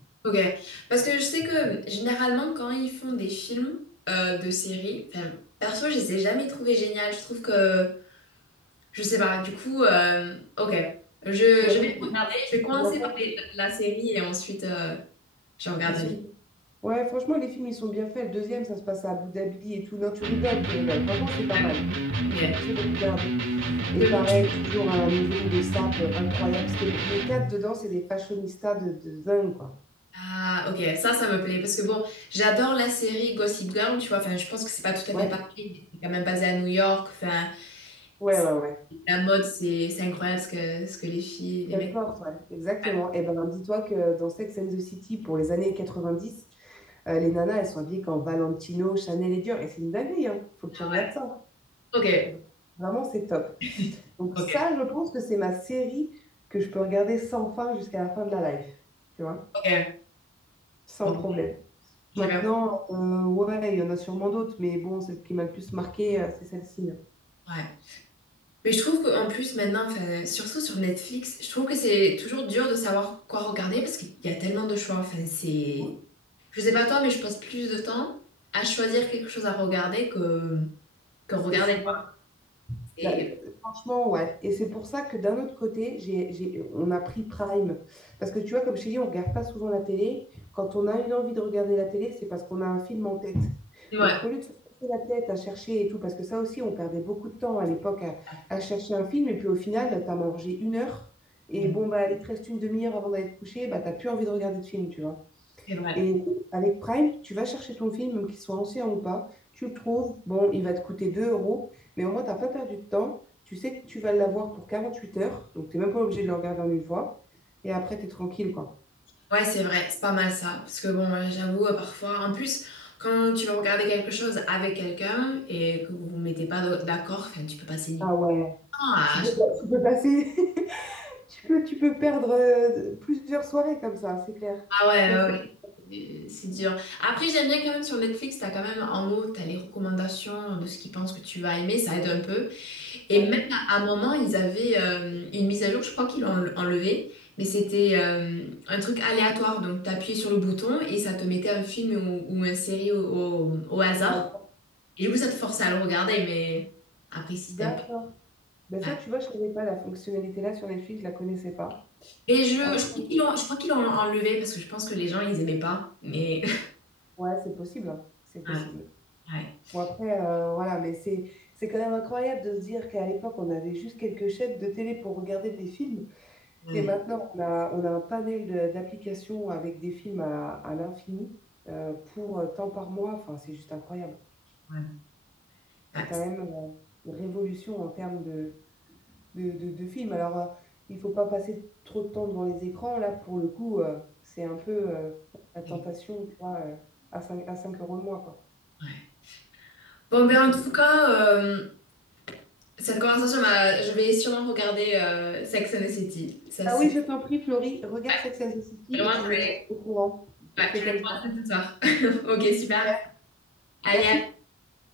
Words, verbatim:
OK. Parce que je sais que généralement quand ils font des films, heu, de séries, enfin perso je les ai jamais trouvés géniales. Je trouve que je sais pas, du coup, hem, OK. Je je vais regarder, je vais commencer par les la série et ensuite, heu, je regarderai. Ouais, franchement, les films, ils sont bien faits. Le deuxième, ça se passe à Abu Dhabi et tout. Non, tu rigoles, tu rigoles. Franchement, c'est pas mal. Conseille de regarder. Et pareil, toujours un niveau de sape incroyable. Parce que les quatre dedans, c'est des fashionistas de, de dingue, quoi. Ah OK, ça, ça me plaît parce que bon, j'adore la série Gossip Girl, tu vois? Enfin, je pense que c'est pas tout à fait Ouais, pareil, c'est quand même basé à New York, enfin, ouais, ouais, ouais. la mode, c'est c'est incroyable ce que ce que les filles, les Quelle mecs portent. force, ouais. Exactement. Et ben, dis-toi que dans Sex and the City, pour les années quatre-vingt-dix, euh, les nanas, elles sont habillées qu'en Valentino, Chanel et Dior. Et c'est une dinguerie, hein. Faut que tu Ah regardes ouais. ça. OK. Vraiment, c'est top. Donc OK. ça, je pense que c'est ma série que je peux regarder sans fin jusqu'à la fin de la life. Tu vois? OK. Sans Bon, problème. je regarde. Maintenant, euh, ouais, il y en a sûrement d'autres, mais bon, celle qui m'a le plus marqué, euh, c'est celle-ci, hein. Ouais. Mais je trouve qu'en plus maintenant, enfin, surtout sur Netflix, je trouve que c'est toujours dur de savoir quoi regarder parce qu'il y a tellement de choix. Enfin, c'est je sais pas toi, mais je passe plus de temps à choisir quelque chose à regarder que que C'est regarder, ça. quoi. Bah, Et franchement, ouais. Et c'est pour ça que d'un autre côté, j'ai, j'ai- on a pris Prime. Parce que tu vois, comme je t'ai dit, on regarde pas souvent la télé. Quand on a une envie de regarder la télé, c'est parce qu'on a un film en tête. Donc, au ouais. lieu de se casser la tête à chercher et tout, parce que ça aussi, on perdait beaucoup de temps à l'époque à, à chercher un film. Et puis au final, tu as mangé une heure. Et bon, bah, il te reste une demi-heure avant d'aller te coucher. Bah, tu plus envie de regarder de film, tu vois. C'est vrai. Et avec Prime, tu vas chercher ton film, même qu'il soit ancien ou pas, tu le trouves, bon, il va te coûter deux euros, mais au moins, tu n'as pas perdu de temps. Tu sais que tu vas l'avoir pour quarante-huit heures, donc tu n'es même pas obligé de le regarder en une fois. Et après, tu es tranquille, quoi. Ouais, c'est vrai, c'est pas mal ça. Parce que bon, euh, j'avoue, euh, parfois, en plus, quand tu vas regarder quelque chose avec quelqu'un et que vous vous mettez pas d- d'accord, enfin, tu peux passer du Ah ouais, temps tu à... peux, tu peux passer, tu peux, tu peux perdre euh, plusieurs soirées comme ça, c'est clair. Ah ouais, Ça, ouais, c'est... ouais. C'est c'est dur. Après, j'aime bien quand même sur Netflix, t'as quand même en haut, t'as les recommandations de ce qu'ils pensent que tu vas aimer, ça aide un peu. Et même Ouais. à un moment, ils avaient euh, une mise à jour, je crois qu'ils l'ont enle- enlevé, mais c'était euh, un truc aléatoire. Donc, t'appuyais sur le bouton et ça te mettait un film ou, ou une série au, au- au hasard. D'accord. Et du coup, ça te forçait à le regarder, mais après, si t'aimes pas. D'accord. Ben ça, Ouais. tu vois, je ne connais pas la fonctionnalité là sur Netflix, je la connaissais pas. Et je, je crois qu'ils l'ont, je crois qu'ils l'ont enlevé parce que je pense que les gens, ils aimaient pas. Mais, Ouais, c'est possible, hein. C'est ouais, possible. ouais. Bon, après, euh, voilà, mais c'est c'est quand même incroyable de se dire qu'à l'époque, on avait juste quelques chaînes de télé pour regarder des films. Et Ouais. maintenant, on a, on a un panel de- d'applications avec des films à, à l'infini euh, pour euh, tant par mois. Enfin, c'est juste incroyable. Ouais. C'est quand Ouais. même euh, une révolution en termes de, de, de- de films. Alors, euh, il faut pas passer trop de temps devant les écrans. Là, pour le coup, euh, c'est un peu euh, la tentation, tu vois, euh, à cinq à cinq euros le mois, quoi. Ouais. Bon, ben en tout cas, euh, cette conversation m'a. Je vais sûrement regarder euh, Sex and the City. Ça, Ah oui, c'est je t'en prie, Florie, regarde Sex and the City et vraiment tu me tiens très. au courant. On Ouais, fait je vais comme le ça. commencer ce soir. Ok, super. Allez, Merci. à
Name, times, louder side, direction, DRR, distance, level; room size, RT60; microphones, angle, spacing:
voice 1, 0.2-3.7 4.1-5.3 5.6-7.9 8.9-10.9 11.2-12.9 13.1-15.0 15.6-16.1 21.5-21.7 22.2-22.6 24.0-24.2 30.1-35.3 36.0-38.0 39.1-41.9 50.7-51.1 51.9-52.2 53.6-53.9 54.5-54.6 59.6-59.9 61.0-61.2 62.1-62.4 67.5-68.0 68.6-75.9 76.5-78.1 78.5-80.6 81.3-82.0 83.0-83.2 93.9-94.2 101.6-101.7 105.7-106.0 119.3-128.0 128.8-129.3 134.7-135.4 135.8-154.2 155.0-156.6 157.1-157.7 158.8-158.9 162.3-166.6 168.4-168.6 169.3-169.8 176.6-176.9 184.7-184.9 185.9-186.0 195.7-195.8 198.8-199.0 199.3-199.4 200.1-201.6 202.8-206.7 208.1-208.2 208.9-209.5 210.6-212.9 213.8-214.2, left 1 dB, 65° left, 1 dB, 6.5 m, -26 dB
voice 2, 11.6-12.2 12.7-13.1 15.8-16.2 16.8-21.8 22.3-23.3 23.9-29.7 35.1-35.3 38.2-38.8 41.7-46.3 46.6-51.3 52.8-53.9 54.2-56.1 56.5-58.7 59.2-59.4 60.9-61.5 62.2-67.0 75.8-75.9 81.5-82.0 82.7-83.2 83.6-90.2 90.5-93.5 93.8-94.4 94.8-101.0 101.5-105.2 105.7-109.2 109.6-111.6 112.0-113.1 113.5-117.1 117.6-118.7 128.0-128.6 129.1-134.6 135.1-135.2 143.1-143.3 154.0-154.3 157.5-158.0 158.7-161.8 162.6-163.0 167.2-168.0 168.3-168.8 169.7-176.4 176.7-181.3 181.7-184.1 186.1-186.7 187.0-188.5 189.3-190.5 190.9-191.6 191.9-194.0 194.4-195.1 195.5-196.8 197.1-198.3 206.6-209.4 209.7-210.2 210.6-211.2 212.8-213.0 213.9-214.2, equal, 5° left, -1 dB, 3.2 m, -29 dB
Electric guitar, 20.2-27.5, right 2 dB, 90° right, 3.0 m, -28 dB
25.0 x 9.4 x 2.8 m, 0.39 s
head